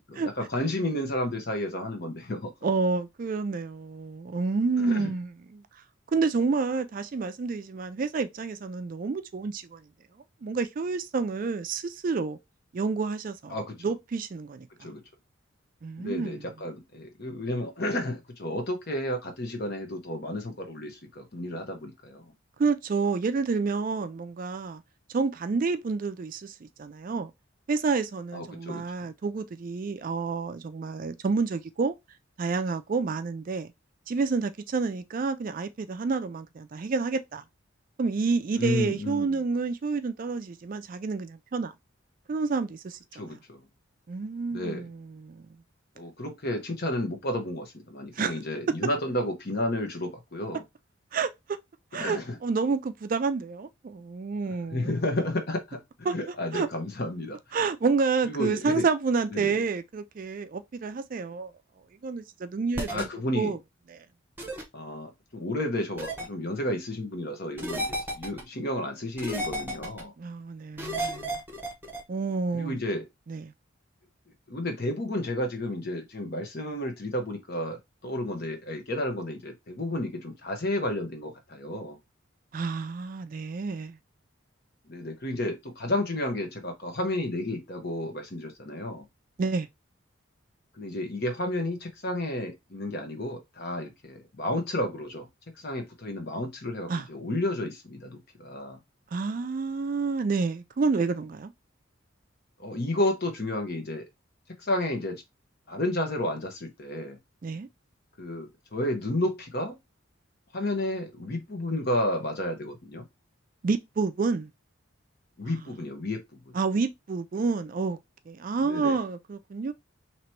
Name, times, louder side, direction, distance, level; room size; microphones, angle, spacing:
voice 1, 0.1-2.5 4.8-5.1 13.5-13.7 14.8-15.0 16.0-22.3 28.3-28.8 38.6-39.4 43.1-43.6 44.5-44.9 46.0-50.6 51.9-52.4 54.4-55.8 56.1-57.4 58.3-58.9 59.3-59.6 62.9-63.5 64.7-70.1 72.5-73.1 74.5-82.0 84.9-89.0 90.8-95.3 95.6-98.8 102.6-104.0 104.6-105.2 105.7-107.2 108.2-109.7 110.5-113.0 115.4-116.2 116.5-116.6 118.6-118.9, left 1 dB, 50° left, 1.1 m, -31 dB
voice 2, 2.6-5.6 6.1-9.8 10.4-12.4 12.7-13.6 13.8-14.9 15.8-16.4 22.6-24.8 25.1-27.3 27.7-31.9 32.4-33.7 34.1-37.4 38.0-41.7 42.3-43.0 43.3-43.4 44.1-45.4 48.2-48.4 51.1-51.6 51.9-54.9 56.1-56.2 56.5-56.7 57.5-61.5 62.0-63.1 63.3-63.6 63.9-64.0 70.2-71.4 72.1-72.8 73.3-73.5 82.5-84.0 89.4-89.7 96.9-97.1 99.1-101.5 107.4-107.7 113.6-114.5 115.5-115.6 116.5-118.0 118.3-119.7, right 4 dB, 40° right, 0.3 m, -29 dB
sound 1, 62.7-63.0 64.4-64.6 66.0-66.3 67.6-68.4 69.2-70.0 70.8-72.0, right 1 dB, 10° right, 0.9 m, -32 dB
3.0 x 2.9 x 4.4 m
head